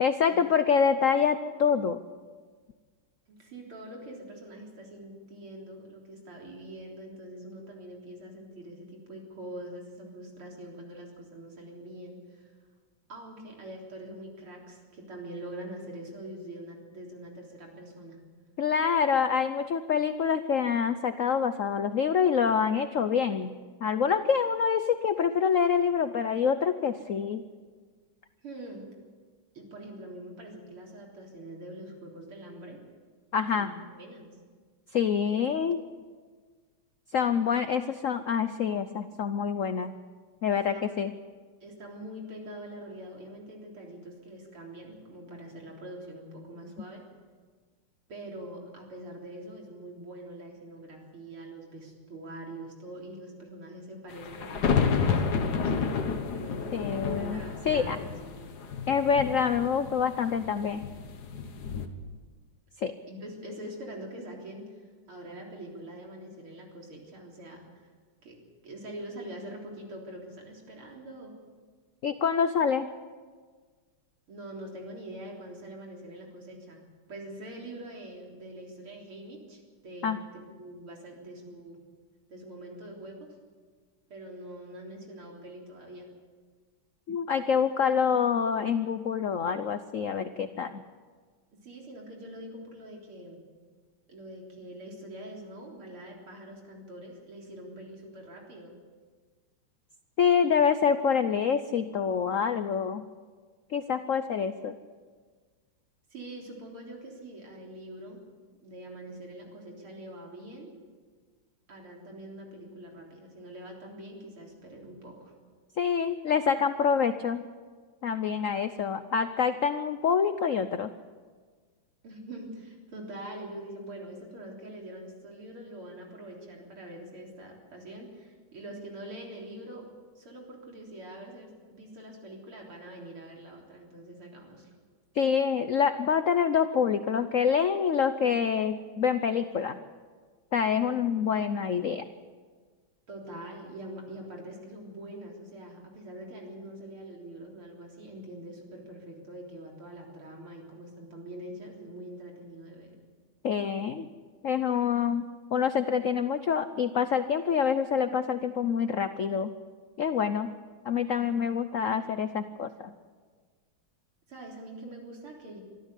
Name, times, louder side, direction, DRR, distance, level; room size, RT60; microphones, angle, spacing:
voice 1, 0.0-2.0 18.6-23.5 23.8-27.4 33.3-33.7 34.9-35.8 37.1-39.9 40.4-41.1 56.7-58.0 58.9-60.9 62.8-62.9 72.0-72.9 80.0-80.2 87.1-90.8 100.2-103.0 103.7-104.7 115.8-117.4 118.0-120.9 135.2-139.8 140.5-142.0 153.4-154.1 154.4-155.2 155.5-159.5 160.0-160.5 160.8-162.9, left 7 dB, 75° left, 11 dB, 0.7 m, -26 dB
voice 2, 3.3-12.5 13.1-18.2 28.4-29.0 29.5-32.8 33.5-34.4 40.5-40.9 41.6-47.1 48.1-56.0 56.4-58.7 63.1-67.9 68.2-71.4 74.3-81.9 82.3-83.4 84.1-86.1 91.5-93.5 94.1-98.8 106.1-108.2 108.6-110.8 111.7-115.3 122.0-134.7 143.1-153.0 164.3-165.6, right 1 dB, 80° right, 0 dB, 4.6 m, -44 dB
sound 1, 54.1-61.9, left 6 dB, 55° left, 1.7 m, -30 dB
24.0 x 13.5 x 8.3 m, 1.5 s
omnidirectional pair, 2.3 m